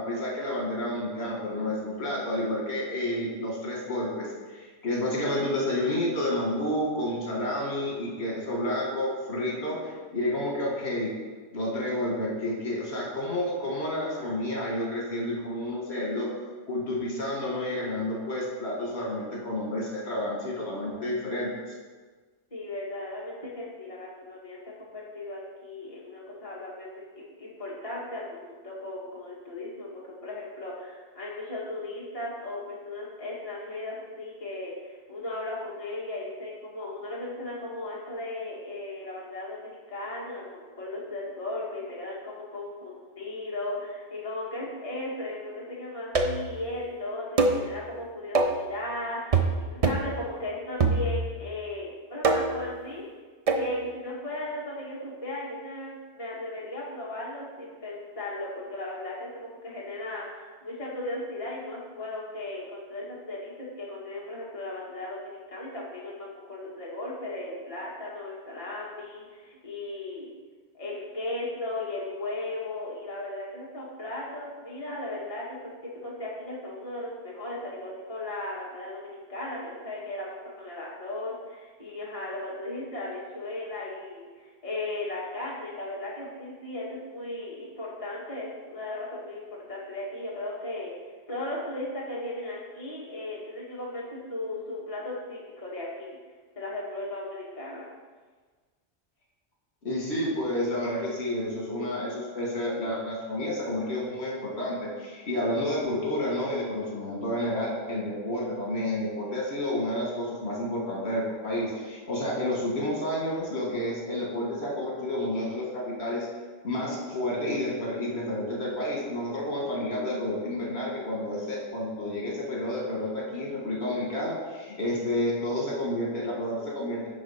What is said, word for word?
a pesar que la bandera dominicana pues, no es un plato, al igual que eh, los tres golpes, que es básicamente un desayunito de mangú con salami y queso blanco frito, y es como que, ok, los tres golpes, que, que, o sea, cómo, cómo la gastronomía ha ido creciendo y cómo uno se ha ido culturizando, ¿no? Y agregando pues platos solamente con nombres extravagantes y totalmente diferentes. Sí, verdaderamente que sí, la gastronomía se ha convertido aquí en una cosa realmente importante junto con, con el turismo, porque por ejemplo hay muchos turistas o personas extranjeras así que uno habla con ella y dice como, uno le menciona como esto de eh, la bandera dominicana, por los del sol, que se quedan como confundidos, y como que es eso, y porque se llama así y esto, y me da como curiosidad, ¿sabes? Como que es también, eh, bueno, para mí, que si no fuera de lo que yo supiera, yo me atrevería a probarlo sin pensarlo, porque la verdad que es como que genera mucha curiosidad y más bueno que con todas esas delicias que contienen, por ejemplo, la bandera dominicana y también el mango con los de golpe, el plátano, el salami y el queso y el huevo, y la verdad que son platos, mira, de verdad que son típicos de aquí, que son uno de los mejores, al igual que con la bandera dominicana, que se ve que la cosa con el arroz y ajá, lo que tú dices, la habichuela y eh, la carne, la verdad que sí, sí, eso es muy importante, es una de las cosas muy importantes de aquí. Yo creo que todos los turistas que vienen aquí eh, tienen que comerse su, su plato típico de aquí, de la República Dominicana. Y sí, pues la verdad que sí, eso es una, eso es, es la gastronomía se ha convertido muy importante. Y hablando de cultura, ¿no? Y de conocimiento general, el deporte también, el deporte ha sido una de las cosas más importantes del país. O sea, que en los últimos años lo que es el deporte se ha convertido en uno de los capitales más fuertes y referentes del país. Nosotros como familia del deporte invernal, que cuando, ese, cuando llegue ese periodo de pelota aquí en República Dominicana, este, todo se convierte, la pelota se convierte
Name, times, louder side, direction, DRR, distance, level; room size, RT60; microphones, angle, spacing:
voice 1, 0.0-11.1 11.5-16.3 16.7-21.5 99.8-116.3 116.6-127.1, left 1 dB, 70° left, -4 dB, 1.9 m, -30 dB
voice 2, 22.5-53.0 53.5-70.3 70.7-90.9 91.3-96.2 96.6-97.9, left 1 dB, 30° left, -6 dB, 1.7 m, -36 dB
sound 1, 46.1-46.5 47.4-47.6 48.3-48.6 49.3-49.6 49.8-50.1 50.8-51.4 52.2-52.6 53.5-53.7, right 3 dB, 40° right, 0.6 m, -24 dB
10.0 x 3.7 x 5.5 m, 1.4 s
omnidirectional pair, 1.1 m